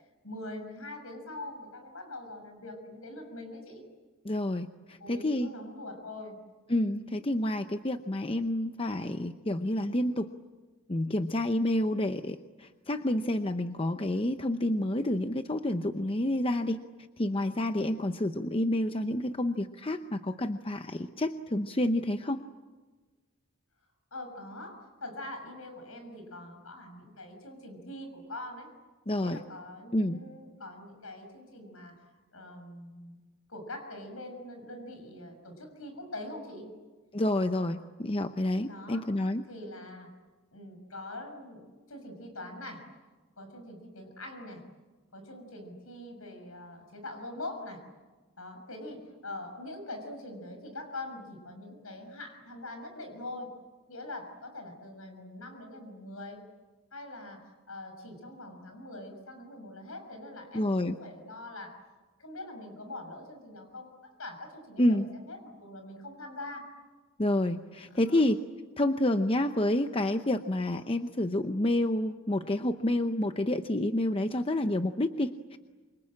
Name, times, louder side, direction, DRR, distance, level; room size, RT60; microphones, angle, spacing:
voice 1, 0.2-3.8 5.0-6.4 24.1-28.7 29.1-33.2 33.5-36.7 38.7-39.1 39.5-40.1 40.5-42.9 43.4-44.7 45.1-47.9 48.3-53.6 53.9-56.4 56.9-61.8 62.2-66.7 67.9-68.2, left 1 dB, 80° left, 6 dB, 6.2 m, -43 dB
voice 2, 4.2-5.5 6.7-10.3 10.9-16.8 17.2-22.4 29.1-29.4 29.9-30.2 37.1-39.4 60.5-61.0 64.8-65.0 67.2-68.4 68.8-75.6, left 1 dB, 25° left, 8 dB, 0.8 m, -29 dB
28.0 x 24.5 x 8.8 m, 1.3 s
head